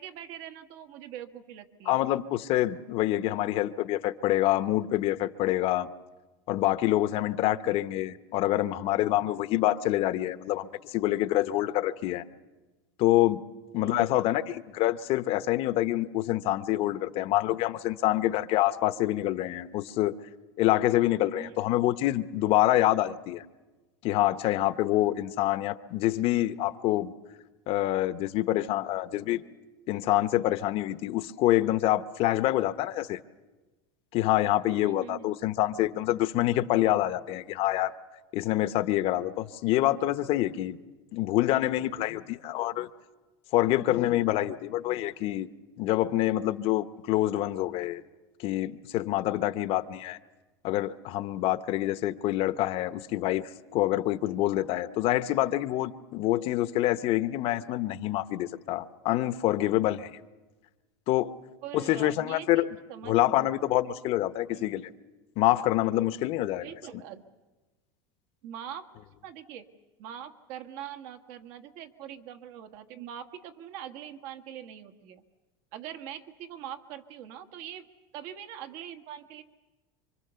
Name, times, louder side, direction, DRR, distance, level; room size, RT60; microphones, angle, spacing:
voice 1, 0.0-2.0 7.5-7.8 13.8-14.1 21.3-21.5 34.6-35.3 61.6-63.5 64.5-64.8 66.6-67.2 68.4-68.9 69.2-69.6 70.0-75.2 75.7-77.9 78.1-79.4, right 10 dB, 65° right, 8 dB, 1.6 m, -43 dB
voice 2, 1.9-5.9 6.5-12.2 13.0-13.4 13.7-20.2 20.6-23.4 24.0-27.1 27.7-29.4 29.9-33.2 34.1-37.9 38.3-40.8 41.1-42.9 43.5-45.5 45.8-48.0 48.4-50.2 50.6-60.2 61.1-61.3 61.7-62.7 63.0-64.9 65.4-66.7 66.9-67.0, left 14 dB, 50° left, 12 dB, 0.9 m, -26 dB
26.5 x 24.5 x 6.9 m, 1.2 s
supercardioid pair, 130°, 12 cm